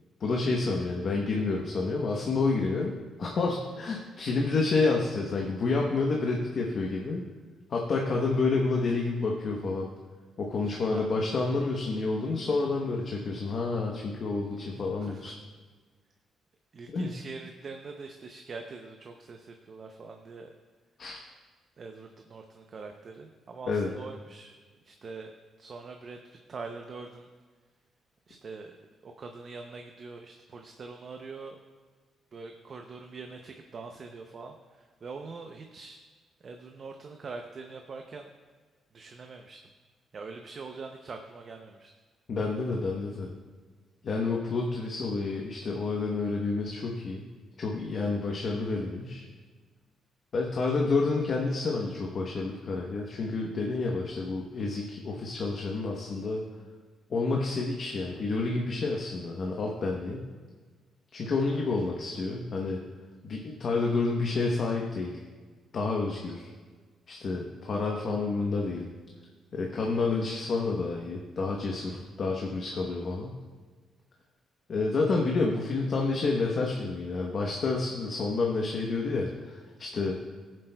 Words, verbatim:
Bu da şey sanıyor yani, ben girmiyorum sanıyor ama aslında o giriyor. Ama film bize şey yansıtıyor sanki, bu yapmıyor da Brad Pitt yapıyor gibi. Hatta kadın böyle buna deli gibi bakıyor falan. O konuşmalara başta anlamıyorsun niye olduğunu, sonradan böyle çekiyorsun. Ha çünkü olduğu için falan diyorsun. İlk ilişki evliliklerinde de işte şikayet ediyor, çok ses yapıyorlar falan diye Edward Norton'un karakteri. Ama aslında evet. oymuş. İşte sonra Brad Pitt, Tyler Durden işte o kadının yanına gidiyor, işte polisler onu arıyor, böyle koridorun bir yerine çekip dans ediyor falan. Ve onu hiç Edward Norton'un karakterini yaparken düşünememiştim. Ya öyle bir şey olacağını hiç aklıma gelmemişti. Bende de, bende de. Yani o plot twist olayı, işte olayların öyle büyümesi çok iyi. Çok iyi, yani başarılı verilmiş. Ben Tyler Durden'ın kendisi bence çok başarılı bir karakter. Çünkü dedin ya başta, bu ezik ofis çalışanının aslında olmak istediği kişi yani. İdolü gibi bir şey aslında. Hani alt benliği. Çünkü onun gibi olmak istiyor. Hani bir, Tyler Durden bir şeye sahip değil. Daha özgür. İşte para falan umurunda değil. E, kadınlarla ilişkisi falan da daha iyi. Daha cesur. Daha çok risk alıyor falan. E, zaten biliyorum bu film tam bir şey mesaj filmi. Yani başta sondan da şey diyordu ya. İşte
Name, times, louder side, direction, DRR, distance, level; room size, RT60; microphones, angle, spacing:
voice 1, 0.2-2.9 3.2-7.2 7.7-9.9 10.4-15.3 16.9-17.1 21.0-21.2 23.7-23.9 42.3-43.3 44.0-47.2 47.6-49.2 50.3-56.4 57.1-60.3 61.1-62.8 63.2-65.1 65.7-66.5 67.1-68.9 69.5-73.4 74.7-80.2, left 3 dB, 45° left, -1 dB, 0.9 m, -29 dB
voice 2, 10.6-11.1 15.0-15.4 16.7-20.5 21.8-24.5 24.8-25.3 25.6-26.2 26.5-27.3 28.3-28.8 29.0-31.6 32.3-36.0 36.4-38.3 38.9-39.6 40.1-41.9 61.5-61.7, right 4 dB, 40° right, 4 dB, 0.5 m, -43 dB
19.5 x 7.5 x 2.2 m, 1.4 s
cardioid pair, 145°, 0 cm